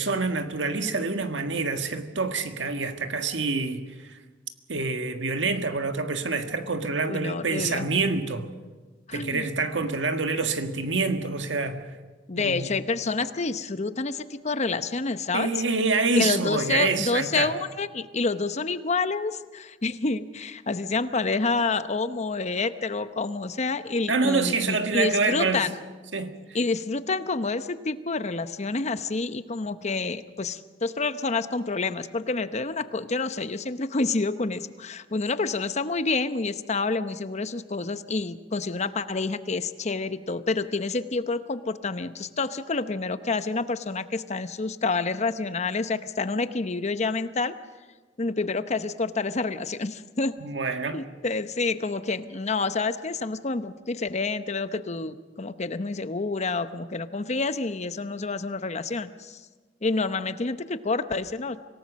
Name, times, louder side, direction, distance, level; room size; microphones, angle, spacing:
voice 1, 0.0-4.2 4.7-8.5 9.1-11.9 12.4-12.7 15.3-17.5 24.1-25.7 26.1-26.3 50.4-51.0, right 3 dB, 90° right, 1.7 m, -26 dB
voice 2, 7.1-7.9 9.1-9.4 12.3-15.5 16.2-25.7 26.5-47.5 48.2-50.4 50.9-59.4 59.8-61.6, left 3 dB, 40° left, 0.8 m, -28 dB
26.0 x 18.0 x 6.4 m
head